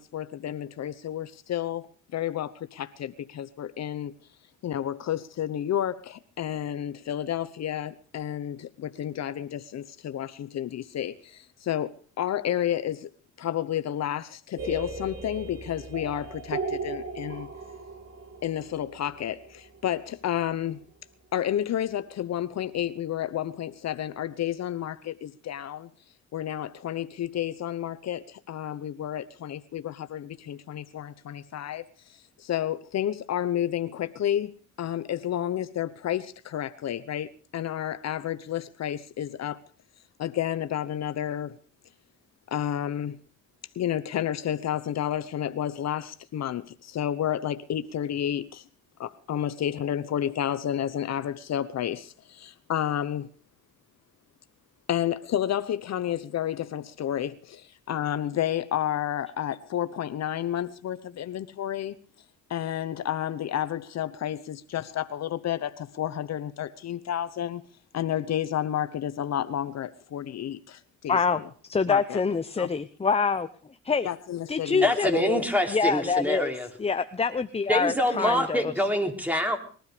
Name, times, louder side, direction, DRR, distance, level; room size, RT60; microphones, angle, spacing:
voice 1, 0.0-1.8 2.1-4.1 4.6-13.1 13.4-17.5 18.4-20.8 21.3-25.9 26.3-31.8 32.1-34.5 34.8-39.6 40.2-41.6 42.5-43.2 43.7-48.6 49.0-53.3 54.9-62.0 62.5-67.6 67.9-71.4 71.9-72.2 72.6-72.7 74.0-75.4, left 10 dB, 60° left, 13 dB, 0.9 m, -31 dB
sound 1, 14.6-20.3, right 4 dB, 50° right, 3.8 m, -37 dB
voice 2, 71.1-73.5 73.8-74.1 74.5-75.1 75.7-76.5 76.8-78.7, left 5 dB, 20° left, 11 dB, 0.8 m, -26 dB
voice 3, 74.8-76.7 77.7-79.6, equal, 5° right, 4 dB, 3.4 m, -25 dB
21.0 x 13.0 x 5.1 m, 0.43 s
cardioid pair, 90°, 30 cm